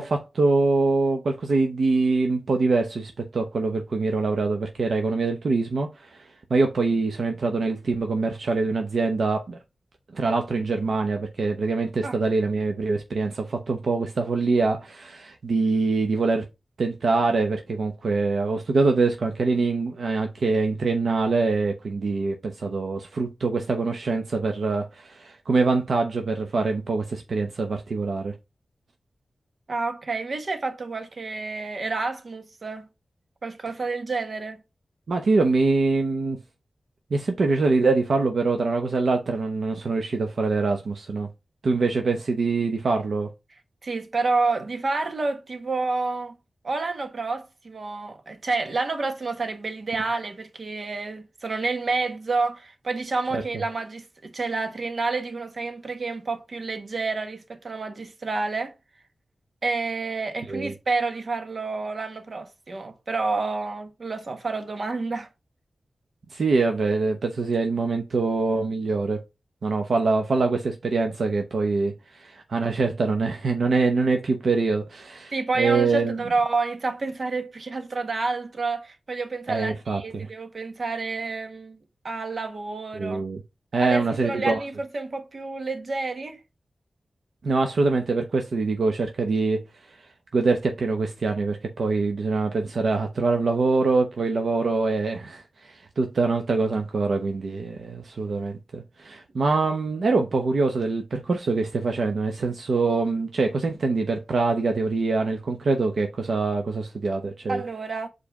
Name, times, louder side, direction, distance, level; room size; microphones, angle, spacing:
voice 1, 0.0-6.2 6.5-9.6 10.1-16.4 16.8-28.3 35.1-36.4 37.1-41.3 41.6-43.3 53.3-53.4 60.5-60.7 66.3-69.2 69.6-76.2 79.5-80.3 82.9-83.4 83.7-84.6 87.4-89.6 90.3-107.6, right 3 dB, 80° right, 0.8 m, -24 dB
voice 2, 29.7-32.9 33.4-34.6 43.8-46.3 46.6-58.7 59.6-65.3 75.3-81.8 82.0-83.2 83.8-86.4 107.5-108.1, right 3 dB, 55° right, 1.2 m, -29 dB
5.1 x 4.2 x 4.7 m
wide cardioid pair, 100°, 0 cm